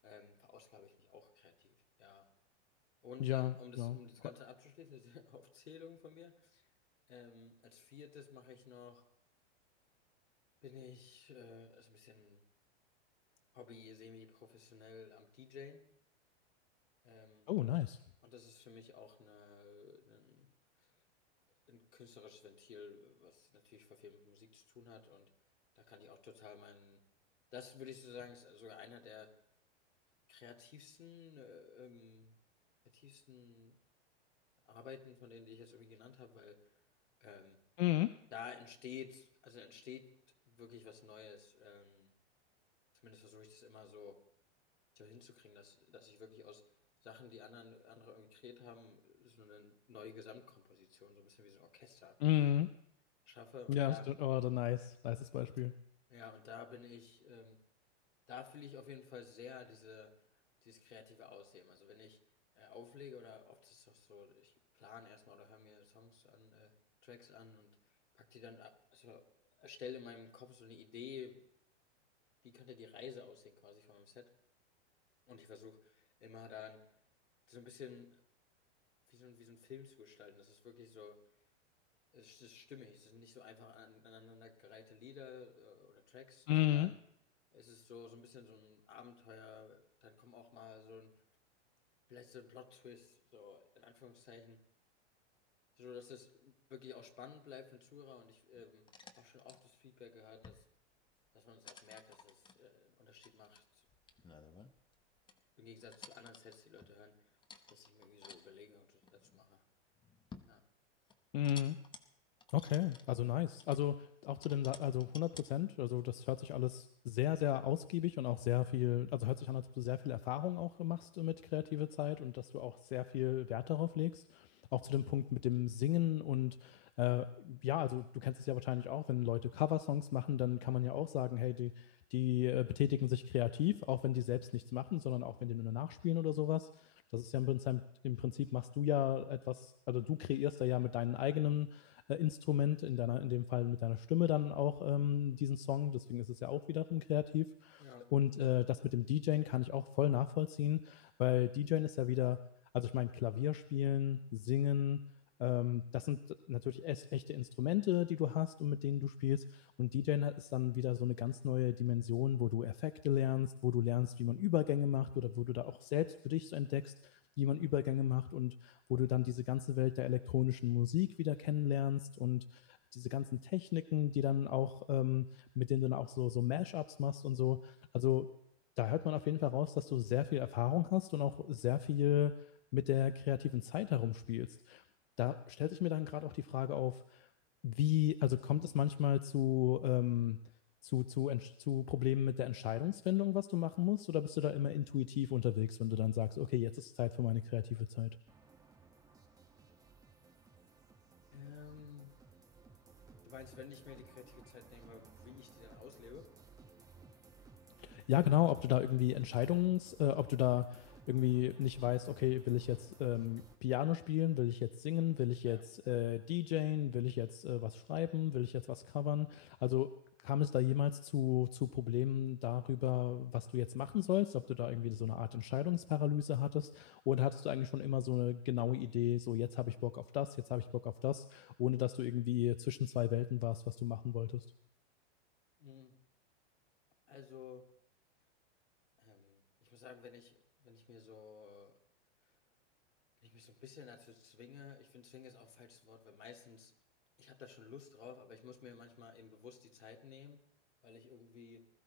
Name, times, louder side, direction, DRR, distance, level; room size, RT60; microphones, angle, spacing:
voice 1, 0.0-2.3 3.0-6.7 7.1-9.0 10.6-12.4 13.5-15.8 17.0-17.8 18.2-20.5 20.8-20.9 21.7-25.3 25.8-27.0 27.5-29.3 30.3-32.4 32.8-33.8 34.7-36.6 37.2-37.6 38.3-40.1 40.5-42.1 43.0-44.2 45.0-46.6 47.0-52.1 53.3-54.1 56.1-57.6 58.3-60.1 60.6-62.2 62.5-66.7 67.0-67.7 68.1-69.2 69.6-71.4 72.4-74.3 75.3-76.8 77.5-78.2 79.1-81.2 82.1-87.0 87.5-91.1 92.1-94.6 95.8-98.8 99.2-100.6 101.3-103.8 105.6-107.1 107.7-109.6 110.5-110.6 147.8-148.1 201.3-202.2 203.2-206.3 215.5-215.9 235.6-235.9 237.1-237.6 239.0-241.7 243.2-246.7 247.2-250.4 250.8-251.7, left 7 dB, 85° left, 2 dB, 2.5 m, -54 dB
voice 2, 3.2-4.0 17.5-18.0 37.8-38.1 52.2-52.7 53.7-55.7 86.5-86.9 111.3-111.8 112.5-147.8 148.1-152.4 152.7-155.0 155.4-156.2 156.5-178.3 178.8-184.8 185.2-187.3 187.6-190.4 190.8-198.1 207.8-219.9 220.2-234.5, left 13 dB, 60° left, 10 dB, 0.7 m, -34 dB
sound 1, 98.6-99.6 100.3-100.8 101.1-101.3 101.6-102.6 103.2-105.0 105.3-105.4 105.8-106.9 107.4-108.4 109.0-109.5 110.0-110.6 111.1-112.0 112.4-113.0 113.6-113.9 114.4-115.5, left 5 dB, 15° left, 0.9 m, -55 dB
sound 2, 198.3-213.6, right 4 dB, 10° right, 1.0 m, -59 dB
20.0 x 13.0 x 4.1 m, 0.73 s
hypercardioid pair, 120°, 35 cm